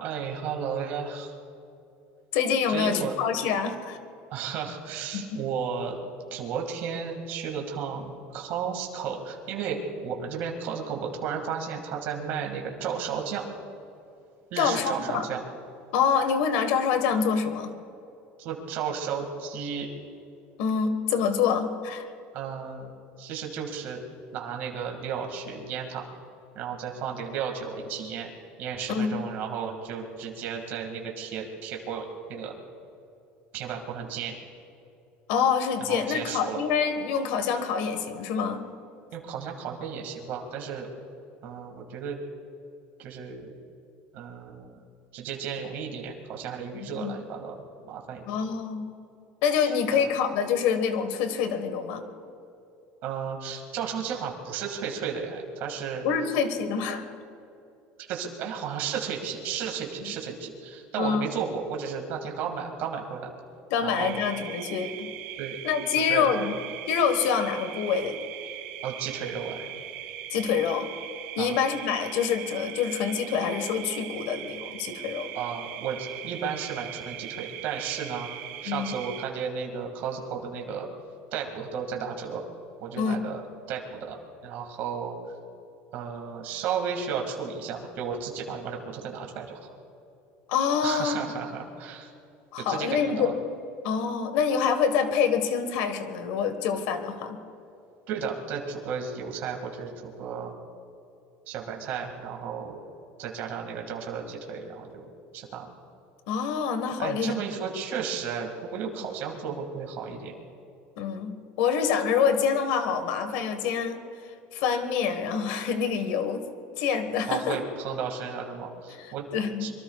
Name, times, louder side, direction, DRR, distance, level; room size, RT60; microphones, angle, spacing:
voice 1, 0.0-1.3 2.7-3.1 4.3-6.0 6.3-13.4 14.5-15.4 18.4-19.9 22.3-22.9 23.2-24.0 24.3-26.1 26.5-28.3 28.6-32.5 33.5-34.3 35.8-36.6 39.1-40.9 41.4-42.2 43.0-43.5 44.1-44.8 45.1-47.6 47.8-48.2 49.6-50.0 53.0-56.0 58.1-63.3 63.8-64.2 65.4-65.6 66.1-66.5 68.8-69.7 71.4-71.5 75.3-78.3 78.6-80.9 81.3-82.4 82.8-83.4 83.7-84.2 84.4-85.2 85.9-89.7 90.8-92.1 92.6-93.3 98.1-100.5 101.5-102.8 103.2-105.1 105.3-105.7 107.0-110.3 117.3-119.3 119.6-119.7, right 7 dB, 50° right, 1 dB, 2.1 m, -33 dB
voice 2, 2.3-4.0 5.1-5.2 14.6-15.2 15.9-17.7 20.6-22.1 28.9-29.2 35.3-38.7 46.7-47.2 48.3-48.9 49.4-52.0 56.0-57.0 60.0-60.1 61.0-61.3 63.7-64.9 65.6-66.6 66.9-68.2 70.3-70.9 71.3-75.3 78.6-78.9 83.0-83.2 90.5-91.4 92.5-93.4 93.8-97.4 106.3-107.3 111.0-114.0 114.5-116.4 116.8-117.6 119.0-119.1 119.3-119.7, left 6 dB, 70° left, 8 dB, 1.5 m, -26 dB
sound 1, 63.9-79.2, right 12 dB, 80° right, 1.5 m, -40 dB
25.5 x 23.0 x 2.4 m, 2.7 s
cardioid pair, 175°, 4 cm